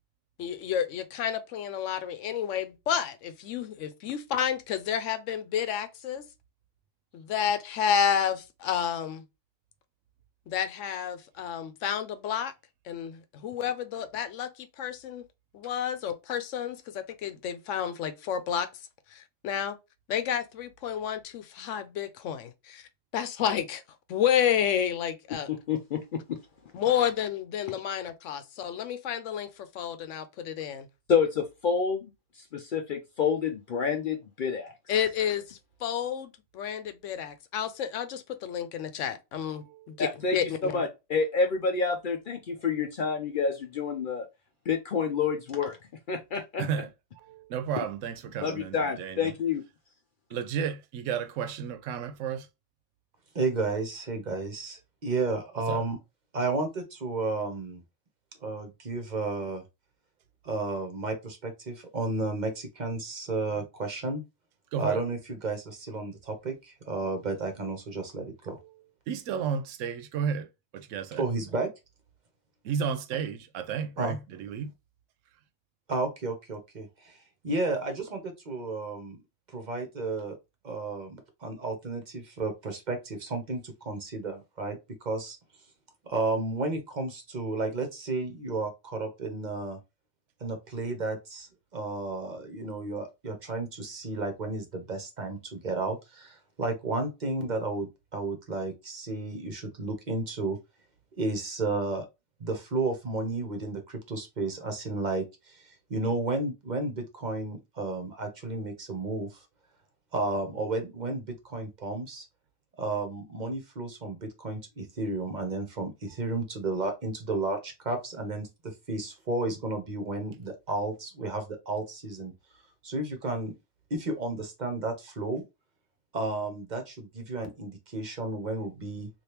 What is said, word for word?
You're you're kind of playing the lottery anyway. But if you if you find, because there have been bid axes that have um, that have um, found a block, and whoever the, that lucky person was or persons, because I think it, they found like four blocks now, they got three point one two five Bitcoin. That's like way like uh, more than than the miner cost. So let me find the link for Fold and I'll put it in. So it's a Fold specific folded branded BitAxe. It is Fold branded BitAxe. I'll send. I'll just put the link in the chat. I'm get, thank getting you so it. much. Hey, everybody out there, thank you for your time. You guys are doing the Bitcoin Lloyd's work. No problem. Thanks for coming. Love your in, time. Daniel. Thank you. Legit, you got a question or comment for us? Hey guys, hey guys. Yeah, What's um, up? I wanted to um, uh, give uh, uh, my perspective on the Mexicans uh, question. Go for I it. don't know if you guys are still on the topic, uh, but I can also just let it go. He's still on stage. Go ahead. What you guys say? Oh, he's back? He's on stage, I think, right? Ah. Did he leave? Ah, okay, okay, okay. Yeah, I just wanted to um, provide a, uh, an alternative uh, perspective, something to consider, right? Because um, when it comes to, like, let's say you are caught up in a, in a play that, uh, you know, you're, you're trying to see, like, when is the best time to get out. Like, one thing that I would, I would like say you should look into is uh, the flow of money within the crypto space, as in, like, you know, when when Bitcoin um, actually makes a move, um, or when, when Bitcoin pumps, um, money flows from Bitcoin to Ethereum, and then from Ethereum to the la- into the large caps, and then the phase four is gonna be when the alts, we have the alt season. So if you can, if you understand that flow, um, that should give you an indication when will be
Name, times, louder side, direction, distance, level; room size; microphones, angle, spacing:
voice 1, 0.4-6.2 7.1-9.2 10.5-12.5 12.9-15.2 15.5-18.7 19.1-19.8 20.1-22.9 23.1-23.8 24.1-25.5 26.7-30.9 34.9-40.8, left 8 dB, 80° left, 0.9 m, -30 dB
voice 2, 25.5-26.4 31.1-32.1 32.5-34.7 40.0-40.4 40.6-44.3 44.7-45.8 46.1-46.6 48.4-49.6, left 5 dB, 60° left, 0.5 m, -28 dB
voice 3, 39.6-40.0 46.6-46.9 47.2-49.3 50.3-52.5 55.7-55.8 64.7-65.0 69.1-71.2 72.6-74.7, right 7 dB, 90° right, 0.9 m, -33 dB
voice 4, 53.3-56.0 56.3-57.8 58.4-59.6 60.4-64.2 64.8-68.6 71.2-71.7 74.0-74.2 75.9-77.2 77.4-79.2 79.5-80.4 80.6-85.4 86.0-89.8 90.4-100.6 101.2-102.1 102.4-109.4 110.1-112.3 112.8-122.3 122.8-123.5 123.9-125.4 126.1-129.1, right 3 dB, 40° right, 0.9 m, -32 dB
3.4 x 2.5 x 2.8 m
omnidirectional pair, 1.3 m